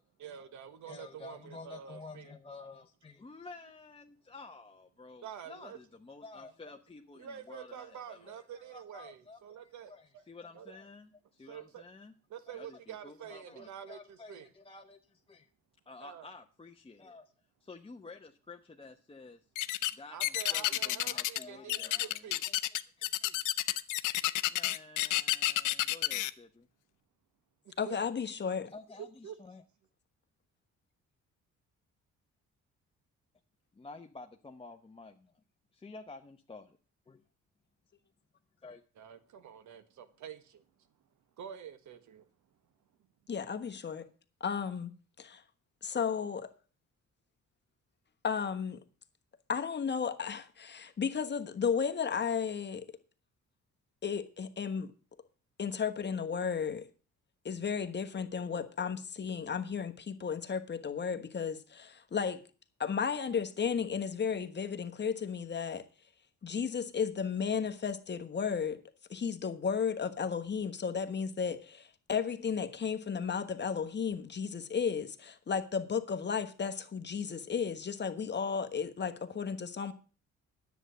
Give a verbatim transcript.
Yeah, nah, we're gonna yeah, let the nah, woman, gonna let the uh, woman speak. Uh, speak. Man, oh, bro, nah, y'all is the most nah, unfair people in the world. You ain't talking about nothing anyway. So let that. See what I'm saying? See what I'm saying? Let's say what you gotta say, and then I'll let you speak. Then I'll let you speak. Uh, uh, I appreciate it. So you read a scripture that says God I said I let her speak, and then you speak. Man, go ahead, Cedric. Okay, I'll be short. Okay, I'll be short. Now he about to come off a mic now. See, y'all got him started. Okay, uh, come on, have some patience. Go ahead, Cedric. Yeah, I'll be short. Um, so, um, I don't know, because of the way that I am interpreting the word is very different than what I'm seeing. I'm hearing people interpret the word, because, like, my understanding, and it's very vivid and clear to me, that Jesus is the manifested word. He's the word of Elohim. So that means that everything that came from the mouth of Elohim, Jesus is. Like the book of life, that's who Jesus is. Just like we all, like according to Psalm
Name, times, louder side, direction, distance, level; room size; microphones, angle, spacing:
voice 1, 0.2-2.3 5.2-5.8 7.1-10.2 10.5-10.7 11.4-11.8 12.3-14.5 16.0-16.3 20.1-22.5 27.6-28.0 29.2-29.4 39.0-40.9 41.4-42.3, right 8 dB, 75° right, 1.5 m, -47 dB
voice 2, 0.8-9.4 9.9-12.1 12.5-15.5 15.9-17.3 17.6-19.4 19.9-23.4 24.5-26.7 28.7-29.6 33.7-35.3 35.7-36.8 37.1-37.2 38.6-38.8, left 3 dB, 20° left, 0.9 m, -51 dB
sound 1, 19.5-19.9 20.2-21.4 21.7-26.3, left 16 dB, 85° left, 0.6 m, -30 dB
voice 3, 27.8-28.7 43.3-44.1 44.4-44.9 45.2-45.4 45.8-46.5 48.2-48.8 49.5-52.8 54.0-54.9 55.6-56.9 57.4-62.4 62.8-65.8 66.4-68.8 69.1-79.9, left 6 dB, 35° left, 1.3 m, -34 dB
10.0 x 8.2 x 6.4 m
cardioid pair, 90°, 30 cm